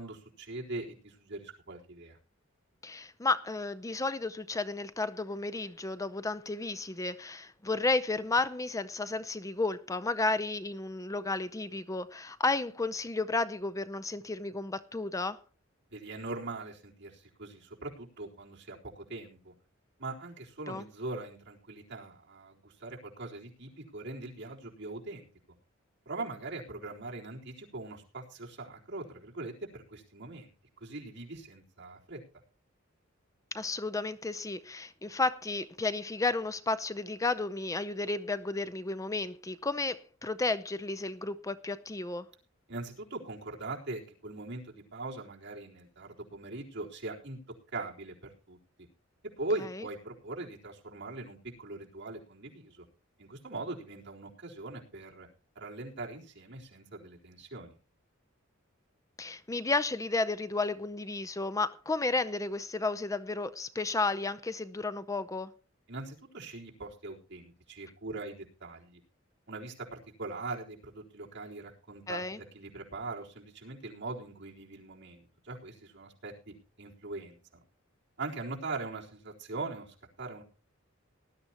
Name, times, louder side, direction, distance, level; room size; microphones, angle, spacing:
voice 1, 0.0-2.2 15.9-19.5 20.0-25.3 26.1-30.5 30.8-32.2 42.7-47.4 47.7-48.1 48.5-48.6 49.4-52.9 53.2-55.3 55.6-57.7 65.9-69.0 69.5-77.4 78.2-80.4, right 2 dB, 60° right, 3.9 m, -41 dB
voice 2, 2.8-15.4 20.7-20.9 33.5-42.3 59.2-65.5 72.1-72.4, left 3 dB, 15° left, 0.5 m, -32 dB
19.0 x 12.0 x 2.9 m
head